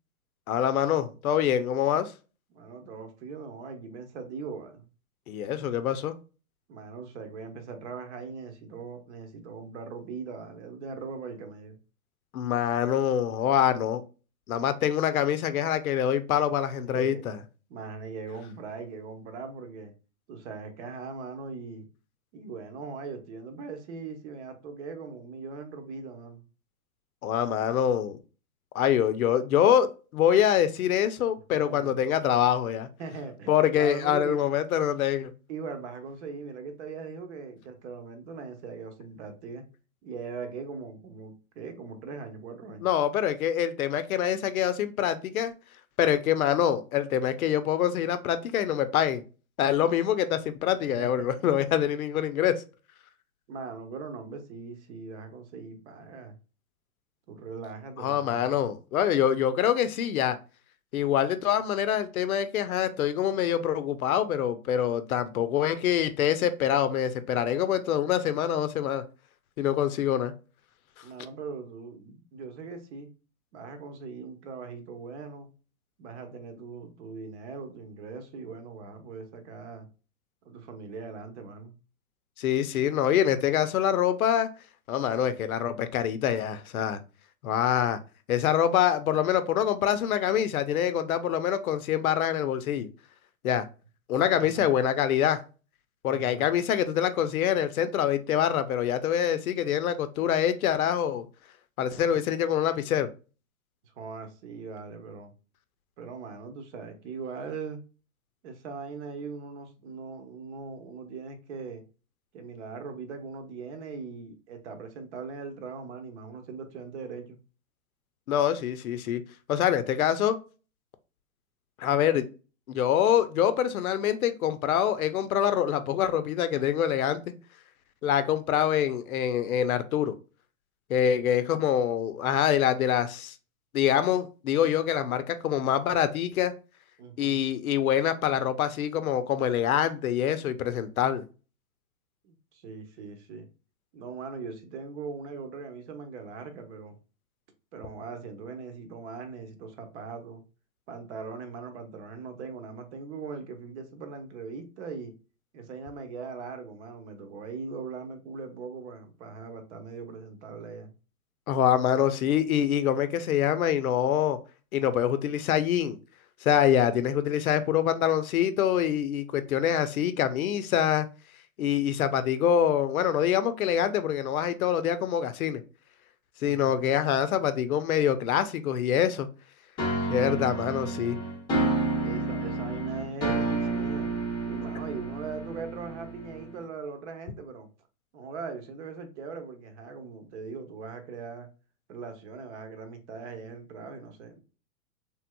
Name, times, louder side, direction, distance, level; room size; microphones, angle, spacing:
voice 1, 0.5-2.1 5.3-6.1 12.3-14.0 14.5-17.4 27.2-28.2 28.7-32.9 33.5-35.3 42.8-45.5 46.0-49.2 49.6-52.6 58.0-60.4 60.9-69.0 69.6-70.3 82.4-84.5 84.9-87.0 87.4-88.0 88.3-92.9 93.4-93.7 94.1-95.4 96.0-101.3 101.8-103.1 118.3-119.2 119.5-120.4 121.8-122.3 122.7-127.2 128.0-130.1 130.9-133.3 133.7-136.5 137.2-141.2 161.5-164.4 164.7-166.0 166.4-171.1 171.6-175.6 176.4-179.3 180.1-181.2, left 10 dB, 85° left, 0.6 m, -25 dB
voice 2, 2.5-4.9 6.7-11.8 16.9-17.2 17.7-19.9 20.3-21.9 22.3-26.4 31.5-32.0 33.0-34.4 35.5-39.6 40.0-42.9 51.0-51.7 53.5-56.4 57.3-58.5 71.0-73.1 73.5-75.5 76.0-79.9 80.4-81.7 94.3-94.7 96.1-96.5 101.9-102.0 103.9-105.3 106.0-107.8 108.4-111.8 112.3-117.4 137.0-137.4 142.2-143.5 143.9-147.0 147.7-150.4 150.9-155.1 155.5-160.9 176.4-176.9 179.9-181.1 182.0-184.1 184.4-187.7 188.1-191.5 191.9-194.4, right 5 dB, 55° right, 0.9 m, -40 dB
sound 1, 179.8-186.6, right 2 dB, 10° left, 0.5 m, -30 dB
3.3 x 2.9 x 2.2 m
hypercardioid pair, 140°, 41 cm